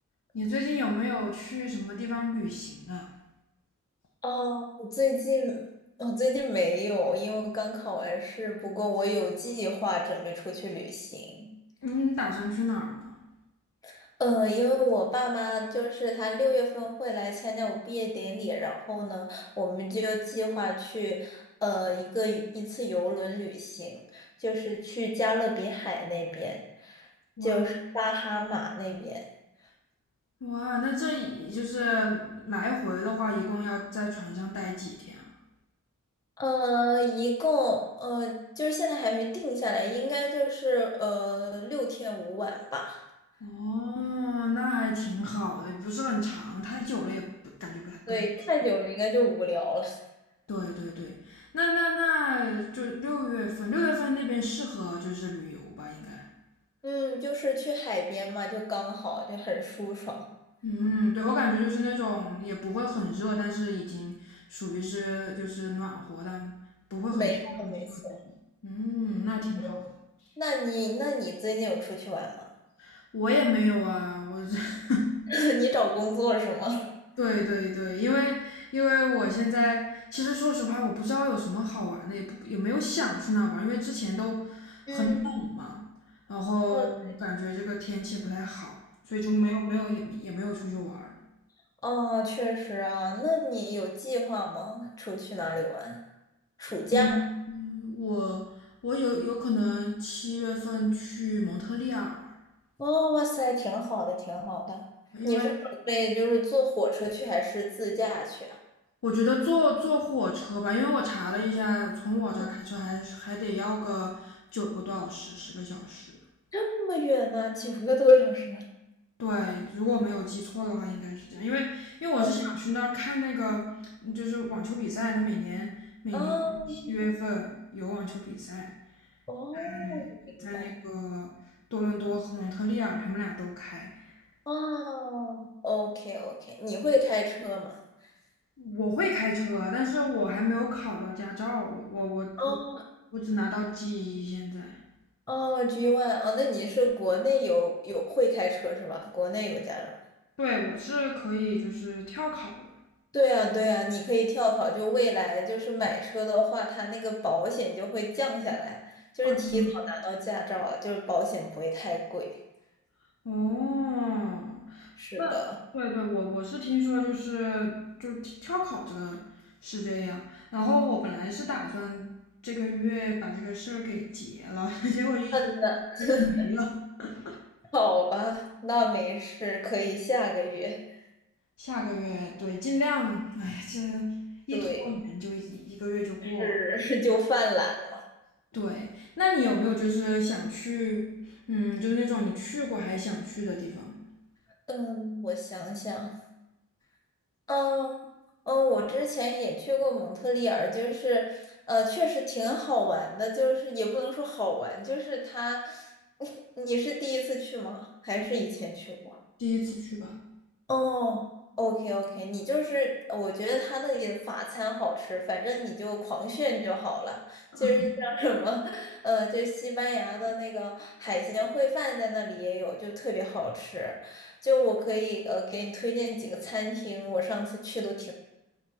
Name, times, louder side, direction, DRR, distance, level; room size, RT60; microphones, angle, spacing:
voice 1, 0.3-3.1 11.8-13.2 27.4-27.6 30.4-35.2 43.4-47.3 47.6-48.3 50.5-56.2 60.6-66.5 66.9-68.3 68.6-69.9 72.8-75.1 77.2-85.9 86.3-88.8 89.0-91.1 96.9-97.1 97.5-98.5 98.8-102.2 105.1-105.5 109.0-116.1 119.2-123.7 124.0-128.7 129.5-131.3 131.7-133.9 138.6-142.6 143.1-144.8 150.4-152.7 159.2-159.7 163.3-164.9 165.2-165.4 165.7-169.2 169.6-172.1 172.4-175.5 176.0-177.4 181.6-184.1 184.5-186.6 188.5-194.0 209.4-210.2 217.5-217.7, left 3 dB, 70° left, 0 dB, 0.4 m, -30 dB
voice 2, 4.2-5.6 6.0-11.5 13.8-27.0 27.4-29.2 36.4-43.0 48.1-50.0 56.8-60.2 67.1-68.2 69.6-69.7 70.4-72.5 75.3-76.9 84.9-85.2 86.7-86.9 91.8-96.0 96.6-97.2 102.8-104.8 105.2-108.6 116.5-118.7 122.2-122.3 126.1-126.9 129.3-130.0 130.4-130.8 134.5-137.8 142.4-142.8 145.3-149.9 153.1-158.8 159.1-162.3 165.0-165.6 175.3-176.2 177.7-180.8 184.5-184.9 186.2-188.0 194.7-196.1 197.5-197.9 198.5-201.4 201.7-205.9 206.2-209.2 210.7-211.2 211.6-228.1, left 1 dB, 15° left, 0 dB, 0.4 m, -29 dB
3.0 x 2.9 x 4.5 m, 0.94 s
head